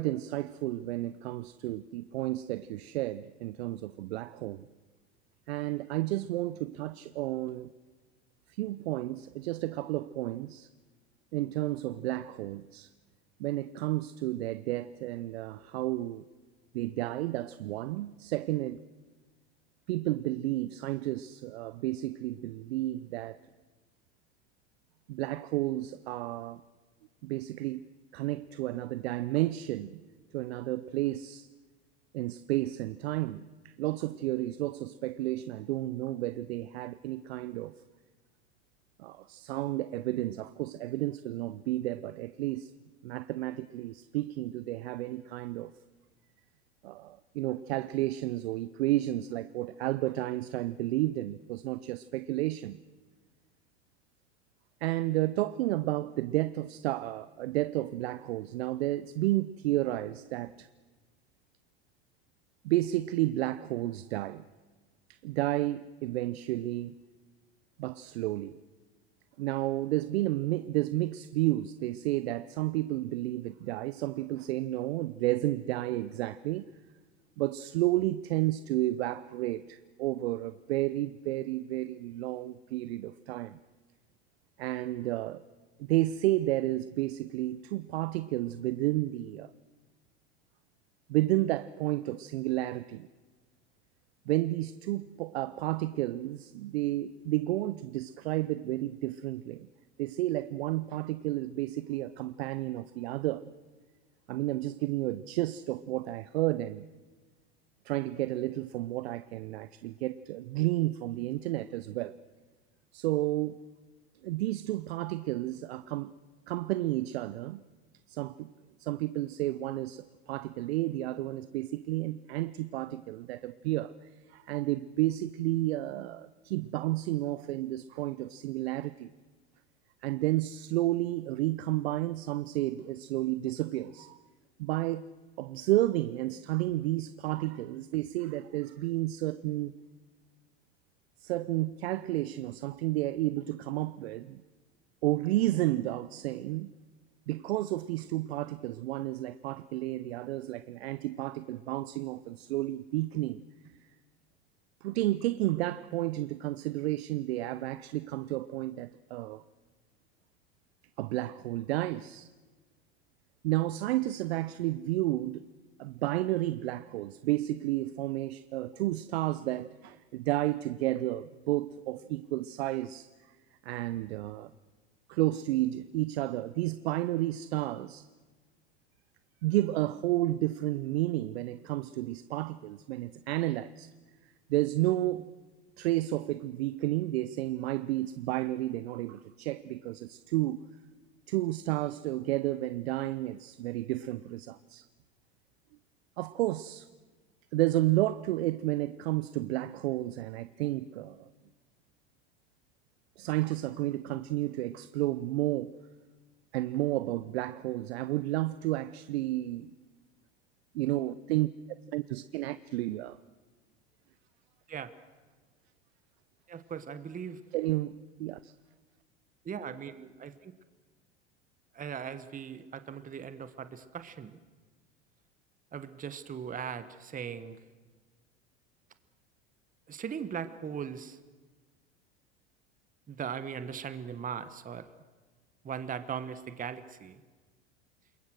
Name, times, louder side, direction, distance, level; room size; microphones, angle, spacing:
voice 1, 0.0-4.7 5.5-7.7 8.5-10.7 11.3-12.9 13.4-16.2 16.7-18.8 19.9-23.4 25.1-26.6 27.2-27.8 28.1-30.0 30.3-31.5 32.1-37.7 39.0-42.7 43.0-45.7 46.8-52.8 54.8-60.7 62.6-64.4 65.2-66.9 67.8-68.6 69.4-76.7 77.4-83.6 84.6-85.4 85.8-89.5 91.1-93.1 94.3-99.7 100.0-103.5 104.3-106.9 107.8-112.2 112.9-113.6 114.2-116.1 116.5-117.6 118.1-118.5 118.8-123.9 124.3-129.1 130.0-134.2 134.6-135.0 135.4-139.8 141.2-144.4 145.0-146.7 147.3-153.4 154.8-159.4 161.0-162.3 163.4-165.4 165.8-173.1 173.6-174.5 175.1-178.1 179.4-183.9 184.5-185.3 185.8-190.6 191.3-194.9 196.2-196.9 197.5-201.3 203.2-205.7 206.5-209.7 210.7-211.5 211.9-213.2 217.5-218.5, right 16 dB, 70° right, 0.7 m, -31 dB
voice 2, 216.5-217.4 219.4-220.5 221.7-224.4 225.7-227.6 229.9-231.2 233.1-234.8 235.6-237.2, right 7 dB, 25° right, 1.3 m, -39 dB
27.5 x 22.0 x 6.3 m
hypercardioid pair, 85°, 33 cm